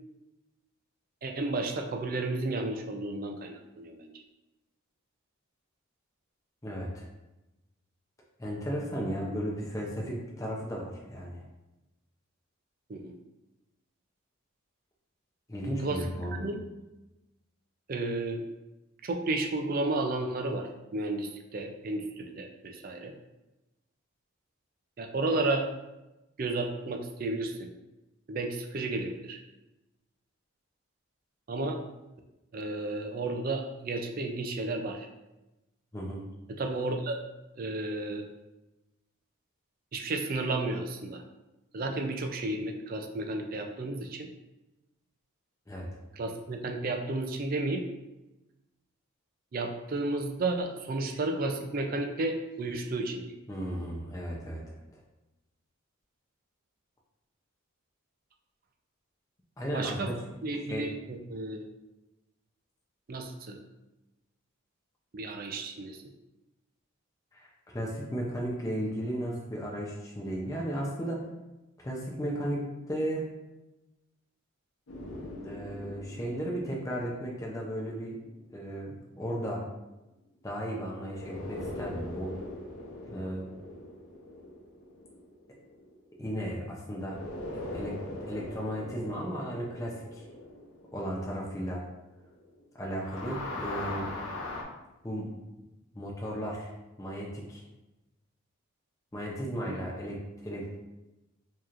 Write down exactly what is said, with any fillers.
En başta kabullerimizin yanlış olduğundan kaynaklanıyor bence. Evet. Enteresan ya. Böyle bir felsefik bir tarafı da var yani. Hı hı. İlginç buluyorum bu arada. Klasik Eee, çok değişik uygulama alanları var. Mühendislikte, endüstride vesaire. Yani oralara göz atmak isteyebilirsin. Belki sıkıcı gelebilir. Ama eee, orada da gerçekten ilginç şeyler var. Hı hı. E tabii orada eee, hiçbir şey sınırlanmıyor aslında. Zaten birçok şeyi me- klasik mekanikle yaptığımız için, Evet. klasik mekanikle yaptığımız için demeyeyim, yaptığımızda sonuçları klasik mekanikle uyuştuğu için diyeyim. Hmm, evet, evet, evet. Aynen Başka aslında ile ilgili şey eee nasıl bir arayış içindesin? klasik mekanikle ilgili nasıl bir arayış içindeyim? Yani aslında klasik mekanikte e, şeyleri bir tekrar etmek ya da böyle bir e, orada daha iyi bir anlayış elde isterdim. Bu e, yine aslında elek elektromanyetizma ama hani klasik olan tarafıyla alakalı. E, bu motorlar manyetik manyetizma ile elek, elek,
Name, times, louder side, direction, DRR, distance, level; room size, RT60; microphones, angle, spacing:
voice 1, 1.2-4.1 12.9-13.2 15.8-16.6 17.9-18.4 19.0-23.1 25.0-25.7 26.4-27.7 28.3-29.4 31.5-31.8 32.5-35.1 36.5-37.2 37.6-38.3 39.9-41.2 41.7-44.3 46.1-47.9 49.5-53.4 59.7-60.1 60.4-61.6 63.1-63.6 65.1-66.0 99.7-99.8, right 2 dB, 40° right, 4 dB, 0.4 m, -32 dB
voice 2, 6.6-7.1 8.4-11.4 15.5-16.5 35.9-36.2 45.7-45.9 53.5-54.6 59.6-60.1 60.7-60.9 67.3-71.2 71.8-72.6 72.9-73.3 75.4-78.2 78.5-79.6 80.4-82.3 83.1-83.5 86.2-87.2 87.5-88.0 88.3-90.3 90.9-91.8 92.7-94.2 95.0-95.3 95.9-96.7 97.0-97.6 99.1-100.8, equal, 15° left, -3 dB, 0.6 m, -35 dB
sound 1, 74.9-79.4 81.1-86.5 87.0-92.6 92.9-94.6, left 2 dB, 85° left, 0.8 m, -42 dB
4.6 x 2.9 x 2.5 m, 1.0 s
head